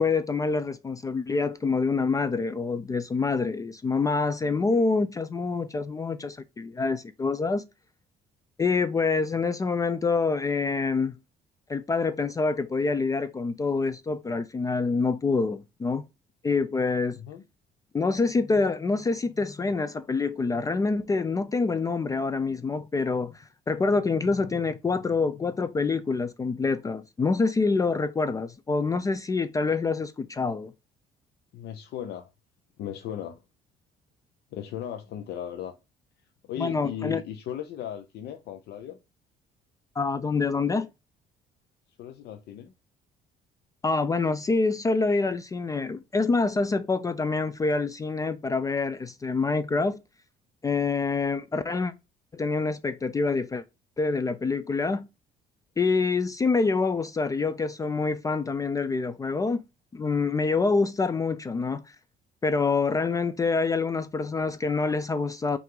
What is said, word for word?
puede tomar la responsabilidad como de una madre o de su madre. Y su mamá hace muchas, muchas, muchas actividades y cosas. Y pues en ese momento eh, el padre pensaba que podía lidiar con todo esto, pero al final no pudo, ¿no? Y pues uh-huh. no sé si te, no sé si te suena esa película. Realmente no tengo el nombre ahora mismo, pero recuerdo que incluso tiene cuatro, cuatro películas completas. No sé si lo recuerdas o no sé si tal vez lo has escuchado. Me suena, me suena. Me suena bastante, la verdad. Oye, bueno, ¿y, el... ¿y sueles ir al cine, Juan Flavio? ¿A dónde, dónde? ¿Sueles ir al cine? Ah, bueno, sí, suelo ir al cine. Es más, hace poco también fui al cine para ver este Minecraft. Eh, realmente tenía una expectativa diferente de la película y sí me llevó a gustar. Yo que soy muy fan también del videojuego, me llevó a gustar mucho, ¿no? Pero realmente hay algunas personas que no les ha gustado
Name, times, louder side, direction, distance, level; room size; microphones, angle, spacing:
voice 1, 0.0-7.6 8.6-11.1 11.7-16.0 16.4-17.2 17.9-30.7 36.6-37.2 40.0-40.9 43.8-50.0 50.6-51.9 52.3-53.6 54.0-55.1 55.8-59.6 59.9-62.0 62.4-65.6, left 4 dB, 20° left, 0.3 m, -26 dB
voice 2, 31.5-32.3 32.8-33.4 34.5-35.7 36.4-39.0 42.0-42.7, left 10 dB, 75° left, 0.6 m, -36 dB
5.5 x 2.6 x 3.7 m
cardioid pair, 110°, 17 cm